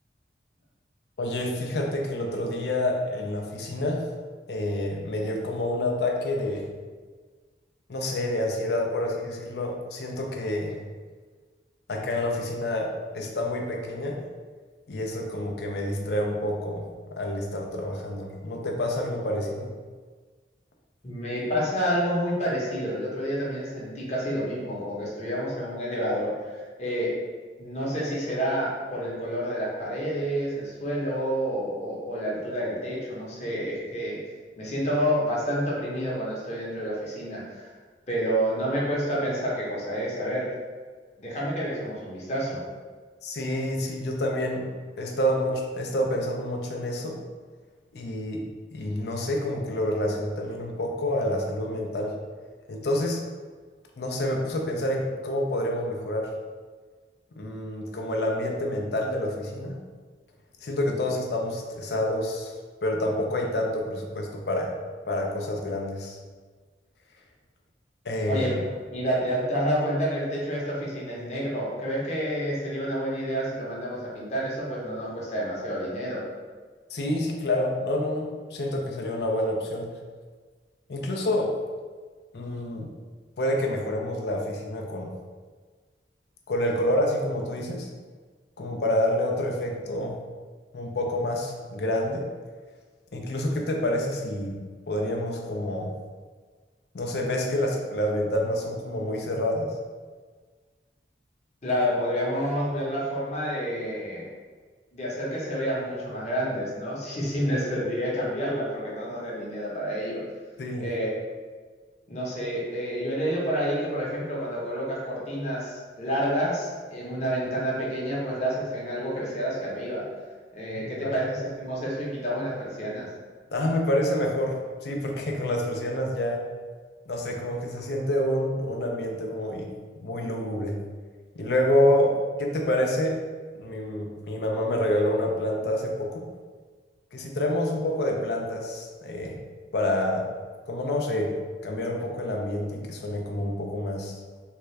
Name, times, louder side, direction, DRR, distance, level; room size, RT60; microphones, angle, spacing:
voice 1, 1.2-4.1 4.5-6.7 7.9-10.8 11.9-14.2 14.9-16.8 17.1-19.7 43.2-44.7 45.0-47.2 47.9-48.4 48.7-52.1 52.7-53.2 54.0-56.3 57.4-59.7 60.6-62.5 62.8-64.7 65.1-66.2 68.1-68.5 76.9-79.9 80.9-81.5 82.3-82.9 83.4-85.1 86.5-87.9 88.6-90.2 90.7-92.2 93.1-94.5 94.9-95.9 96.9-99.7 110.6-110.9 120.8-121.2 123.5-126.4 127.1-129.7 130.0-130.8 131.4-133.2 133.5-136.2 137.1-139.4 139.7-140.3 140.7-141.3 141.6-144.1, left 1 dB, 70° left, 0 dB, 0.5 m, -28 dB
voice 2, 21.0-26.3 26.8-27.1 27.6-34.2 34.6-37.7 38.1-40.5 41.2-42.6 68.3-76.2 101.6-104.3 104.9-110.2 110.8-111.1 112.1-120.0 120.5-123.0, equal, 40° left, -5 dB, 0.9 m, -29 dB
3.8 x 2.3 x 3.1 m, 1.5 s
head